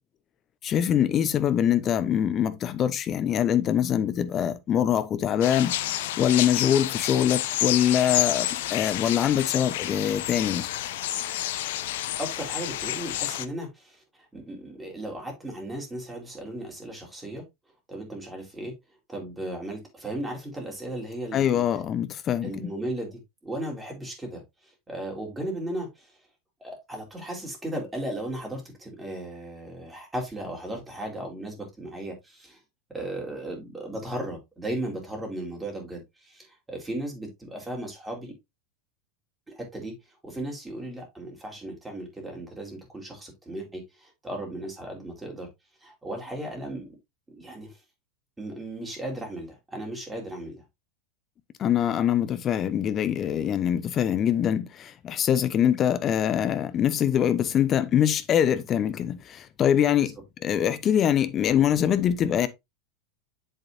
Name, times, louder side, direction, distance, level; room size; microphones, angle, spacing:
voice 1, 0.6-5.7 6.2-10.7 21.3-22.7 51.6-60.1 60.4-62.5, left 9 dB, 30° left, 1.0 m, -24 dB
sound 1, 5.4-13.5, left 14 dB, 55° left, 0.6 m, -29 dB
voice 2, 12.2-14.0 14.3-17.4 17.9-18.7 19.1-21.8 22.4-26.1 26.6-32.6 32.9-38.3 39.5-40.0 40.2-45.5 45.8-47.0 47.3-47.8 48.4-50.6, right 1 dB, 10° right, 4.3 m, -36 dB
8.0 x 7.5 x 2.7 m
figure-of-eight pair, 85°, 0 cm